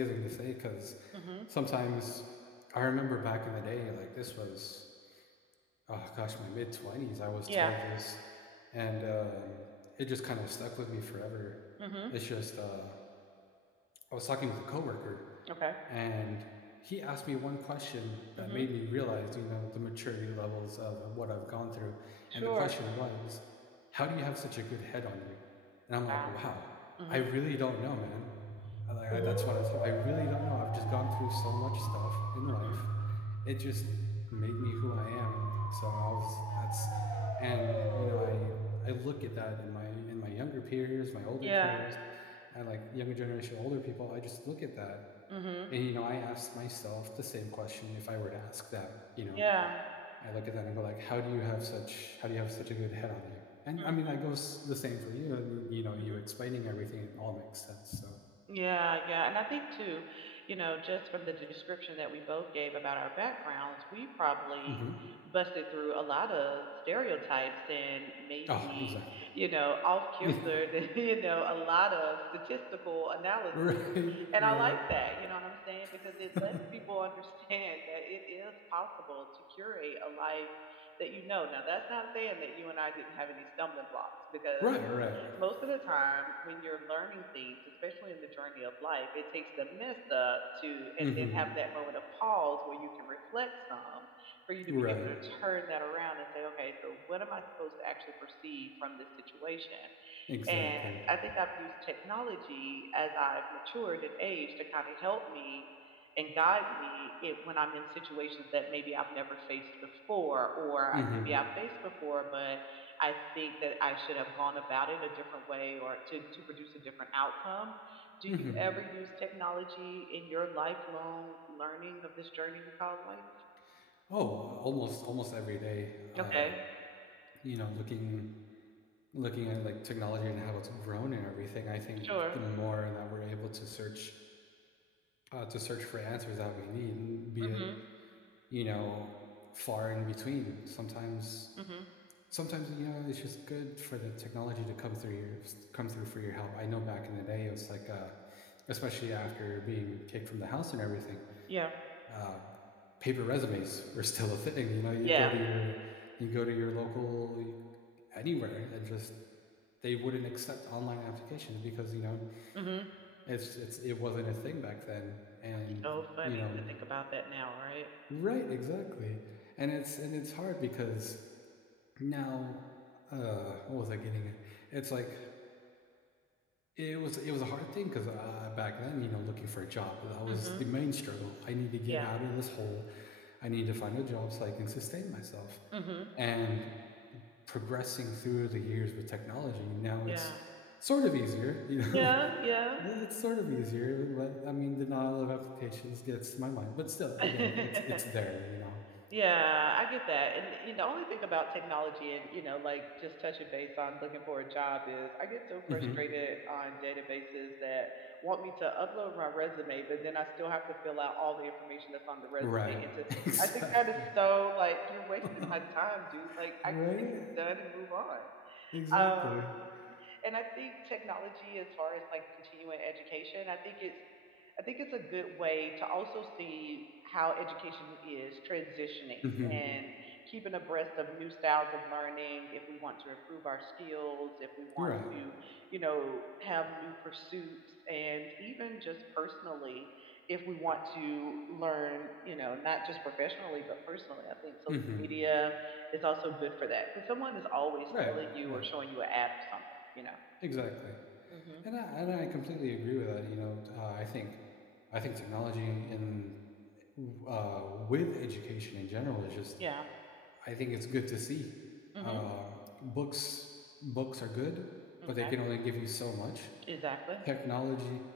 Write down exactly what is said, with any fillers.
to say because mm-hmm. sometimes I remember back in the day, like this was, oh gosh, my mid twenties. I was told yeah. this, and uh, it just kind of stuck with me forever. Mm-hmm. It's just uh, I was talking with a coworker, okay, and he asked me one question that mm-hmm. made me realize, you know, the maturity levels of what I've gone through. And sure. the question was, how do you have such a good head on you? And I'm like, wow, mm-hmm. I really don't know, man. I, like, I, that's what I said. I really don't know. I've just gone through so much stuff in life. It just made me who I am. So I was, that's, and you know, I, I look at that in my, in my younger peers, my older yeah. peers, and like younger generation, older people. I just look at that. Mm-hmm. And, you know, I ask myself the same question if I were to ask that, you know. Yeah. I look at that and go like, how do you have such, how do you have such a good head on you? And mm-hmm. I mean, that goes the same for you. And, you know, you explaining everything, it all makes sense. So. Yeah, yeah. And I think too, you know, just from the description that we both gave about our backgrounds, we probably mm-hmm. busted through a lot of stereotypes and maybe, oh, exactly. you know, off-kilter, you know, a lot of statistical analysis. Right. And I right. like that, you know what I'm saying? Because it lets people understand that it is possible to curate a life that you know. Now, that's not saying that you and I didn't have any stumbling blocks, because right, right. most of the time when you're learning things, especially in the journey of life, it takes the mess up to, and then mm-hmm. have that moment of pause where you can reflect some, for you to be right. able to turn that around and say, okay, so what am I supposed to actually perceive from this situation? Exactly. And I think I've used technology as I've matured in age to kind of help me and guide me if, when I'm in situations that maybe I've never faced before, or mm-hmm. maybe I've faced before, but I think that I should have gone about it a different way, or to, to produce a different outcome. Do you mm-hmm. ever use technology in your lifelong learning of this journey we call life? Oh, almost almost every day. Okay. Uh, you know, looking looking at like technology and how it's grown and everything, I think sure. the more that we're able to search uh, to search for answers that we need, be mm-hmm. it, you know, far in between. Sometimes mm-hmm. sometimes, you know, it's just good for the technology to come through your come through for your help. I know back in the day it was like uh, especially after being kicked from the house and everything. Yeah. Uh, paper resumes were still a thing, you know. You yeah. go to your, you go to your local anywhere, and just they wouldn't accept online applications because you know mm-hmm. it's it's it wasn't a thing back then. And so funny you know, to think about that now, right? Right, exactly. And it's and it's hard because now, uh, what was I getting at? It's like it was it was a hard thing because uh, back then, you know, looking for a job, that was mm-hmm. the main struggle. I need to get yeah. out of this hole. I need to find a job so I can sustain myself. Mm-hmm. And progressing through the years with technology, now it's yeah. sort of easier. You know? Yeah, yeah. It's sort of easier, but I mean, denial of applications gets to my mind, but still, again, it's, it's there, you know. Yeah, I get that. And you know, the only thing about technology and, you know, like just touching base on looking for a job is I get so frustrated mm-hmm. on databases that want me to upload my resume, but then I still have to fill out all the information that's on the resume. Right. Into, exactly. I think that is so, like, you're wasting my time, dude. Like, I can right. get this done and move on. Exactly. Um, and I think technology, as far as like continuing education, I think it's I think it's a good way to also see how education is transitioning mm-hmm. and keeping abreast of new styles of learning. If we want to improve our skills, if we want right. to, you know, have new pursuits, and even just personally, if we want to learn, you know, not just professionally, but personally. I think social mm-hmm. media is also good for that, because someone is always right. telling you right. or showing you an ad or something, you know. Exactly. Mm-hmm. And, I, and I completely agree with that. You know, uh, I think I think technology in uh, with education in general is just. Yeah. I think it's good to see. Mm-hmm. Uh, books books are good, but okay. they can only give you so much. Exactly. Technology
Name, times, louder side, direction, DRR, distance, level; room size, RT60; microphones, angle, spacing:
voice 1, 0.0-2.2 2.7-4.8 5.1-5.2 5.9-8.3 8.7-9.7 10.0-11.6 12.1-13.0 14.1-15.5 15.9-16.5 16.8-23.4 23.9-25.4 25.9-26.6 27.1-28.3 28.9-33.2 33.4-33.8 34.3-35.5 35.7-41.9 42.2-45.0 45.7-49.4 50.2-58.2 64.7-65.0 68.5-69.2 70.2-70.4 73.5-74.8 75.8-76.5 84.6-85.4 91.0-91.4 94.7-95.1 100.3-101.0 110.9-111.3 118.3-118.6 123.7-126.5 127.4-128.3 129.1-132.1 132.3-134.1 135.3-137.7 138.5-139.1 139.5-141.5 142.3-151.5 152.1-152.5 153.0-157.5 158.1-159.1 159.8-162.6 163.3-165.9 166.2-166.7 168.1-171.2 172.0-172.6 173.1-175.3 176.8-185.6 186.1-186.7 187.1-187.2 187.5-190.3 190.8-192.1 192.8-198.8 205.7-206.0 212.4-213.8 215.2-215.5 216.3-217.3 218.7-219.5 219.7-220.1 229.2-229.6 234.8-235.1 244.7-245.1 247.9-248.1 248.4-248.6 250.4-251.0 251.3-254.3 254.9-256.4 256.8-259.5 260.4-261.5 262.0-263.5 263.8-264.7 265.1-266.5 266.8-266.9 267.3-268.0, left 5 dB, 50° left, 7 dB, 0.6 m, -38 dB
voice 2, 1.1-1.5 7.5-7.7 11.8-12.1 15.5-15.8 18.4-18.7 22.3-22.7 26.1-26.3 27.0-27.2 29.1-29.4 32.6-32.8 41.4-41.8 45.3-45.7 49.4-49.8 53.8-54.2 56.1-56.2 58.5-64.8 65.3-73.5 74.3-76.6 76.9-79.3 79.6-80.5 80.8-84.1 84.4-84.7 85.4-87.6 87.8-95.1 95.4-98.0 98.4-99.1 99.4-105.7 106.2-109.7 110.1-111.7 112.0-123.2 126.2-126.6 132.0-132.4 137.4-137.8 141.6-141.9 151.5-151.7 155.0-155.3 162.5-162.9 165.8-167.9 180.3-180.6 181.9-182.1 185.7-186.1 190.0-190.4 191.9-192.9 197.2-198.0 199.1-212.9 213.4-216.7 217.4-219.4 220.0-223.9 224.6-237.6 237.9-249.6 250.0-250.2 251.3-251.6 259.6-259.9 261.9-262.3 265.0-265.3 266.7-267.2, right 5 dB, 30° right, 9 dB, 0.4 m, -37 dB
sound 1, 28.1-39.9, right 2 dB, 30° left, 1.5 m, -36 dB
8.4 x 7.9 x 3.2 m, 2.4 s
cardioid pair, 90°, 20 cm